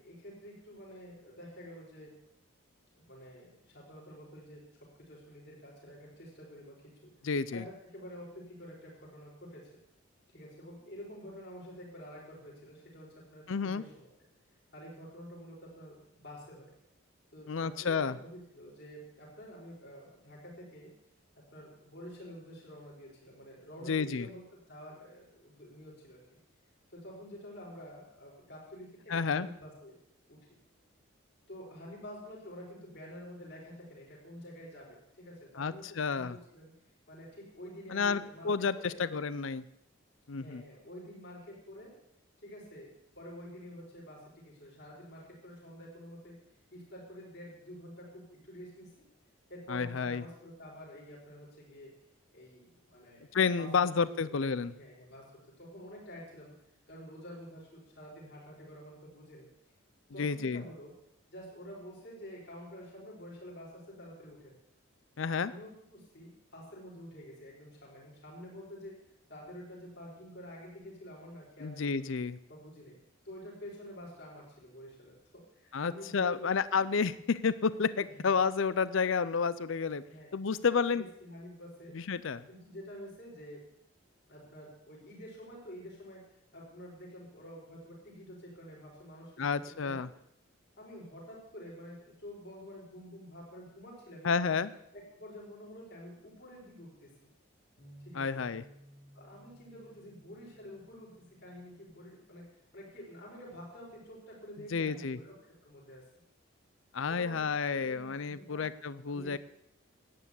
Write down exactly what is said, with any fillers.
এক্ষেত্রে একটু মানে দেখা গেল যে মানে সাধারণত মতো যে সবকিছু আসলে নিজের কাছে রাখার চেষ্টা করি বা কিছু। জি, জি। এটা একেবারে অপ্রীতিকর একটা ঘটনা ঘটেছে। ঠিক আছে? এবং এরকম ঘটনা আমার সাথে একবার আরেকবার হয়েছিল। সেটা হচ্ছে আপনার হু, হু। ঈদের সময়। আর এই ঘটনাটা মূলত আপনার বাসে হয়। তো উম তখন আচ্ছা। যেটা হয়েছিল যে আপনার আমি আ ঢাকা থেকে আপনার বরিশালের উদ্দেশ্যে রওনা দিয়েছিলাম। মানে রওনা জি, জি। দিয়েছিলাম বলতে যাওয়ার অ্যা নিয়ত ছিল আরকি। তো তখন যেটা হলো আমরা আ গাবতলী থেকে হ্যাঁ, হ্যাঁ। হানিফ বাসে উঠি। তো হানিফ বাসগুলোতে ওরা কিন্তু ব্যানারের মধ্যে লেখা থাকে না এটা কোন জায়গায় যাবে। ঠিক আছে? তো আপনি হচ্ছে আচ্ছা। চিন্তা করছিলেন মানে ঠিক ঐদিনই মানে আমি আর মার্কেট খোঁজার করে চেষ্টা করেন নাই। হু, হু। হ্যাঁ, হ্যাঁ। ঐদিন মার্কেট করে ঠিক আছে? পরে ঐদিনই হচ্ছে বাসের টিকেট ছিল। সারাদিন মার্কেট করে সন্ধ্যায় কোনমতে ইফতার করে দেড় দুই ঘন্টা খুব একটু রেস্ট নিছি। এরপর হায়, হচ্ছে হায়! নামাজ পড়ে আবার এই আপনার হচ্ছে গিয়ে এই মানে ট্রেন বাসে বাস ধরতে চলে গেলেন। হ্যাঁ, হ্যাঁ, বাস ধরতে। তখন অনেক টায়ার্ড ছিলাম। কারণ রোজার মধ্যে আসলে সারাদিন হাঁটাহাঁটি করা মানে তো বুঝেনই। জি, তখন জি। যেটা হলো জাস্ট ওরা বলছে যে কাউন্টারের সামনে বরিশালে বাস আছে তাড়াতাড়ি উঠেন। হ্যাঁ, হ্যাঁ। আমিও কি করছি বাসের মধ্যে উঠে গেছি একদম সামনে। এখন সামনে বলতে যে তাদের ওইটা যে পার্কিং করা আগে থেকে ছিল আমার না খেয়াল জি, নাই জি। বা বুঝি নাই। তো ওইটার পেছনের বাসটা আমার ছিল বরিশালের। তো আমি আচ্ছা, গিয়ে মানে আপনি বলে একটা বাসে ওঠার জায়গায় অন্য বাসে উঠে গেলেন। হ্যাঁ, তো বুঝতে পারলেন গেছি হানিফ বাসে। বিষয়টা? কিন্তু যেটা হয়েছে যে আপনার ওই ঈদের সময় তো ঈদের সময় আপনার দেখলাম ওরা হয়তোবা টিকিটও চেক করে নাই। ভাবছে মানুষ টিকিট কেটে আচ্ছা। চলে যাবে। আমি হঠাৎ করে মানে চোখ বন্ধ করে ঘুম, ঘুম ভাব মানে ঘুমাচ্ছিলামই। হ্যাঁ, হ্যাঁ। এক পর্যায়ে মনে হলো কি আমি উপরের দিকে উঠতেছি। ঠিক হায়, আছে? হায়! তো আমি চিন্তা করতেছি বরিশালের উপরে উঠতেছি কাহিনী কি বরি মানে মানে কি আমি এটা ভাবতে, ভাবতে চোখটা খুলে দেখি জি, যে আমি জি। ভৈরব ক্ষেত্রের মধ্যে আছি। আয় পরে হায়! মানে মানে পুরো চিন্তা একটা ভুল যে জায়গায়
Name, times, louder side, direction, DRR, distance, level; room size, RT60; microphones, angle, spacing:
voice 1, 0.0-2.1 3.0-7.1 7.5-9.7 10.3-14.1 14.7-16.7 17.3-20.9 21.5-26.2 26.9-30.0 30.3-30.4 31.5-36.7 37.1-39.0 40.3-41.9 42.4-46.4 46.7-49.1 49.5-51.9 52.3-53.9 54.2-54.4 54.7-55.3 55.6-56.5 56.9-59.5 60.1-60.9 61.3-64.5 65.2-69.0 69.3-72.1 72.5-73.0 73.2-76.8 78.1-78.4 80.1-82.0 82.5-83.6 84.3-90.0 90.8-94.3 94.9-97.3 98.0-98.5 99.1-102.5 102.7-105.3 105.6-106.0 107.1-108.7 109.1-109.4, equal, 50° left, -4 dB, 5.3 m, -49 dB
voice 2, 7.2-7.6 13.5-13.8 17.5-18.2 23.9-24.3 29.1-29.5 35.6-36.4 37.9-39.6 40.3-40.6 49.7-50.2 53.3-54.7 60.2-60.6 65.2-65.5 71.6-72.4 75.7-80.0 80.3-81.1 81.9-82.4 89.4-90.1 94.2-94.7 98.1-98.6 104.7-105.2 106.9-109.4, left 5 dB, 70° left, 17 dB, 0.5 m, -30 dB
Bass guitar, 97.8-102.2 102.9-104.0, equal, 85° left, 4.6 m, -58 dB
13.0 x 9.6 x 8.3 m, 0.76 s
head